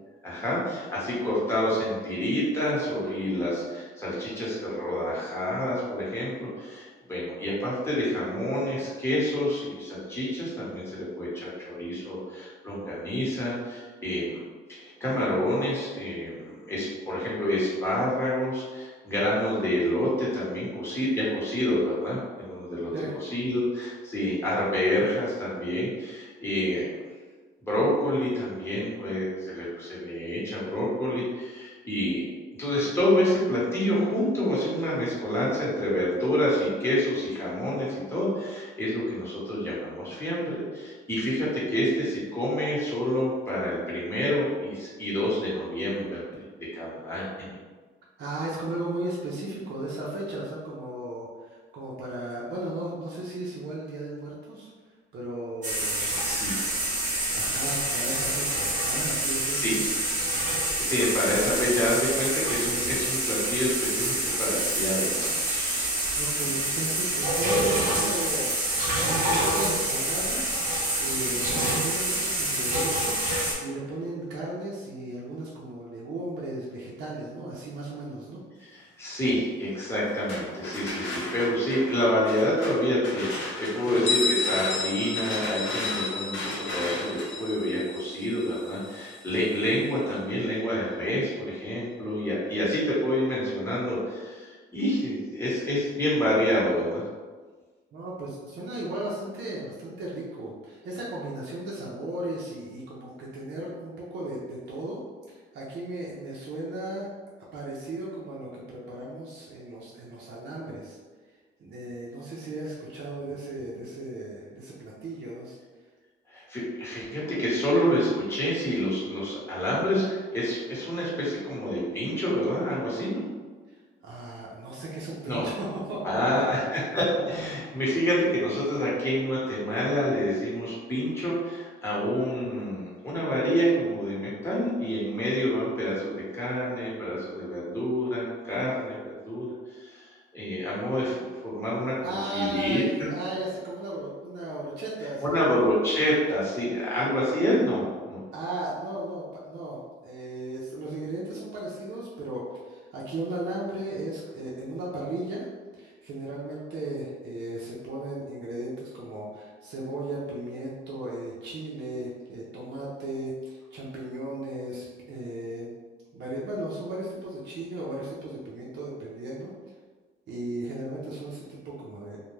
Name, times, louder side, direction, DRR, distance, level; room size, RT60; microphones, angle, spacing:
voice 1, 0.2-14.4 14.7-26.9 27.6-32.2 32.6-46.4 46.7-47.6 55.9-56.6 57.8-58.0 59.5-59.7 60.4-65.8 66.4-66.5 71.2-71.6 78.6-97.0 116.3-123.2 125.3-125.4 126.0-140.0 140.3-143.1 145.2-148.2, equal, 10° left, -8 dB, 1.0 m, -28 dB
voice 2, 48.2-54.7 55.1-56.4 57.3-59.8 66.2-68.8 69.1-70.5 71.0-78.4 83.9-84.0 97.9-105.0 105.3-107.1 107.5-111.0 111.6-115.6 116.3-116.4 123.7-126.2 142.0-145.5 148.3-155.5 155.7-165.7 166.1-169.5 170.3-172.2, right 1 dB, 60° right, -5 dB, 0.6 m, -36 dB
sound 1, 55.6-73.5, right 1 dB, 40° right, 1.0 m, -27 dB
sound 2, 80.0-89.8, left 2 dB, 70° left, 0.7 m, -37 dB
Bell, 84.1-89.6, left 4 dB, 35° left, 0.4 m, -32 dB
2.1 x 2.1 x 3.1 m, 1.4 s
cardioid pair, 90°, 20 cm